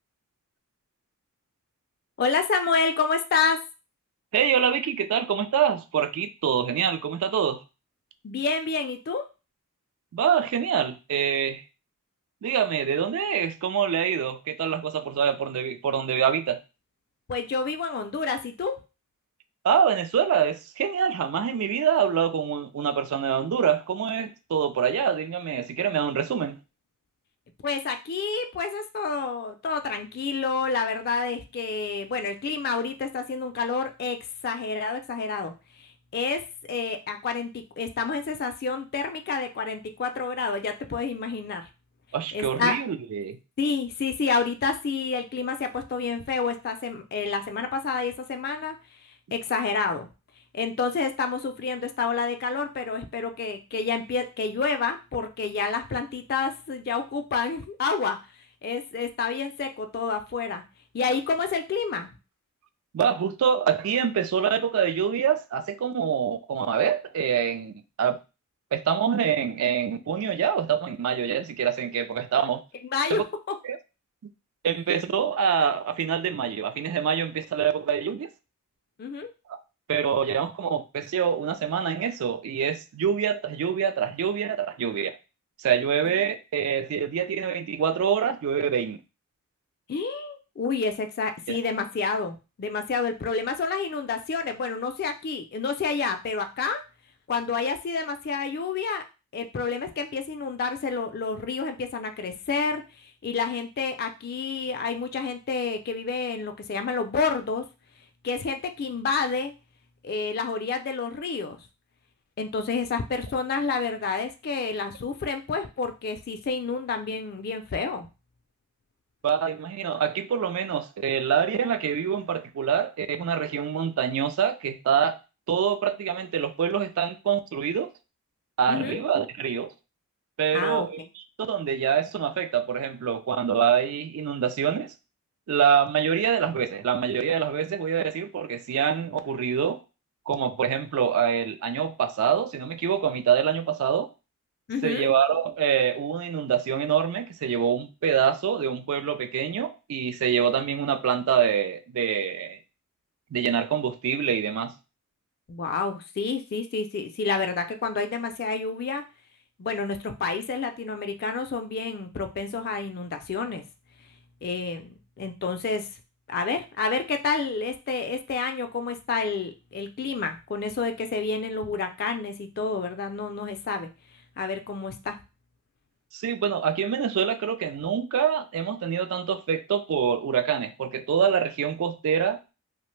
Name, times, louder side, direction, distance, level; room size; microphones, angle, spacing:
voice 1, 2.2-3.6 8.2-9.2 17.3-18.7 27.6-34.2 34.4-35.5 36.1-36.4 36.7-41.6 42.3-42.8 43.6-48.7 49.3-50.1 50.5-58.2 58.6-60.6 60.9-62.1 72.9-73.2 79.0-79.3 89.9-96.8 97.3-99.0 99.3-102.8 103.2-107.6 108.2-109.5 110.0-111.6 112.4-118.1 128.7-129.0 130.5-130.9 144.7-145.1 155.5-159.0 159.6-163.6 164.4-165.8 166.3-173.9 174.4-175.2, left 5 dB, 45° left, 0.3 m, -29 dB
voice 2, 4.3-7.6 10.1-11.6 12.4-16.6 19.6-26.6 42.1-43.4 62.9-68.2 68.7-72.6 73.1-73.2 73.6-73.8 74.6-78.3 79.5-79.6 79.9-85.2 85.6-89.0 91.5-91.6 119.2-125.2 125.5-127.9 128.6-129.7 130.4-131.0 131.4-134.9 135.5-139.8 140.3-144.1 144.8-152.6 153.3-154.7 176.1-182.4, right 8 dB, 70° right, 0.3 m, -25 dB
2.8 x 2.1 x 3.1 m
head